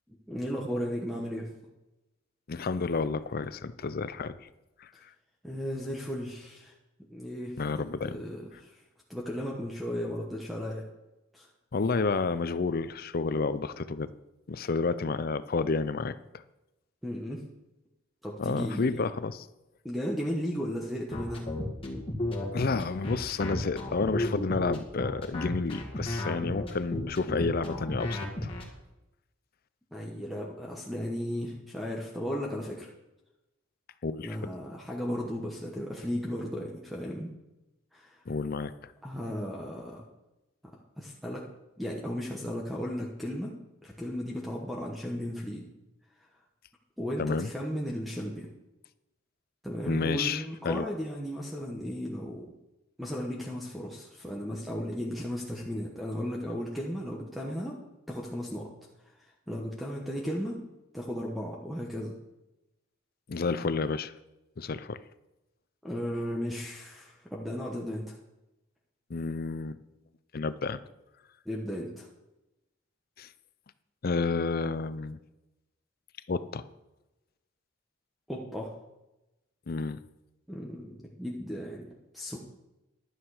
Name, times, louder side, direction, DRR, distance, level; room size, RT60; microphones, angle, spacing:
voice 1, 0.3-1.5 5.4-6.7 7.1-8.8 9.1-10.8 11.3-11.5 17.0-17.4 18.2-19.0 19.8-21.5 29.9-32.9 34.2-37.3 37.9-38.2 39.0-40.0 41.0-41.4 41.8-43.5 43.8-45.7 47.0-48.5 49.6-52.5 53.0-57.8 58.1-58.7 59.5-60.6 60.9-62.1 65.8-68.2 71.4-72.1 78.3-78.7 80.5-81.9 82.1-82.4, equal, ahead, -2 dB, 1.1 m, -35 dB
voice 2, 2.5-4.4 4.8-4.9 7.6-8.2 11.7-14.1 14.5-16.2 18.4-19.5 22.5-28.5 34.0-34.4 38.3-38.9 47.2-47.5 49.9-50.9 63.3-64.1 64.6-65.0 69.1-69.8 70.3-70.8 73.2-73.3 74.0-75.2 76.3-76.7 79.7-80.0, left 4 dB, 50° left, 14 dB, 0.5 m, -30 dB
sound 1, 21.1-28.6, left 1 dB, 30° left, 1.9 m, -33 dB
11.0 x 9.0 x 4.9 m, 0.97 s
head